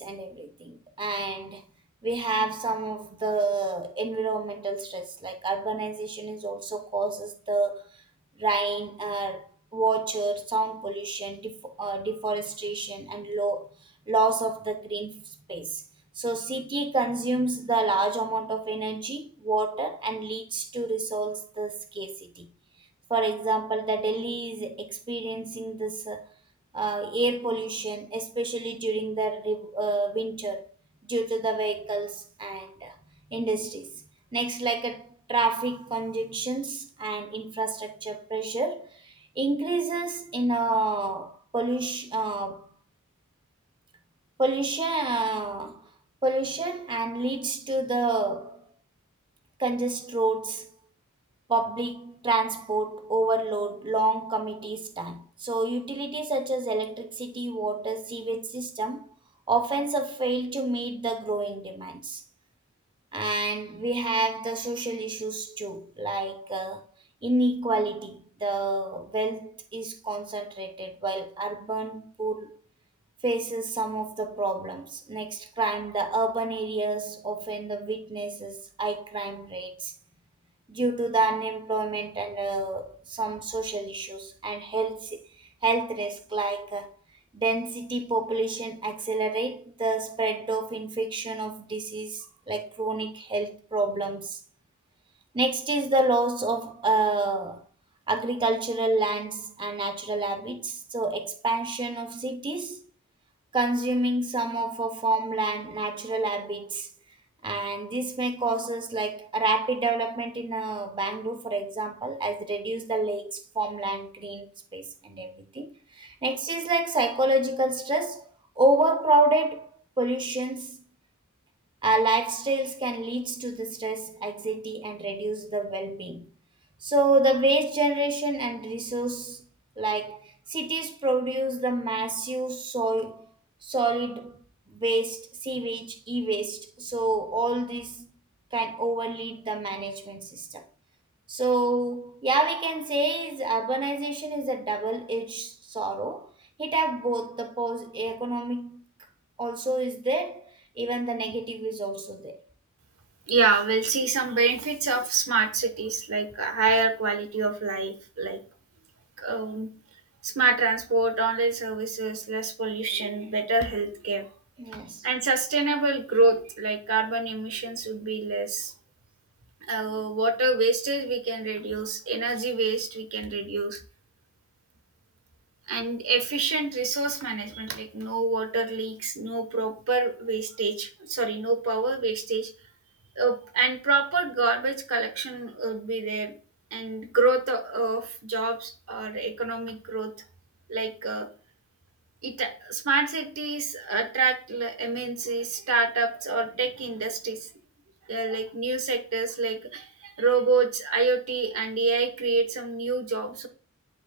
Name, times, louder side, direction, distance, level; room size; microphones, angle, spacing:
voice 1, 0.0-1.6 2.0-7.8 8.4-9.5 9.7-11.5 11.8-13.7 14.1-15.2 15.5-15.8 16.2-22.5 23.1-26.3 26.7-30.6 31.0-32.9 33.3-33.9 34.3-42.7 44.4-45.8 46.2-48.6 49.6-50.7 51.5-59.0 59.5-62.2 63.1-66.8 67.2-72.6 73.2-79.9 80.7-85.2 85.6-86.9 87.3-94.4 95.3-97.6 98.1-102.8 103.5-106.9 107.4-115.7 116.0-118.3 118.6-120.8 121.8-126.2 126.8-129.4 129.8-133.3 133.6-134.4 134.7-138.1 138.5-140.6 141.3-146.3 146.6-148.8 149.4-150.5 150.8-152.4 164.6-165.1, right 2 dB, 20° right, 0.5 m, -28 dB
voice 2, 153.3-158.4 159.2-159.7 160.2-164.3 165.0-168.7 169.7-173.8 175.7-182.5 183.2-186.4 186.7-190.1 190.7-191.3 192.2-197.5 198.1-203.5, right 3 dB, 80° right, 1.0 m, -26 dB
10.5 x 4.8 x 2.2 m
head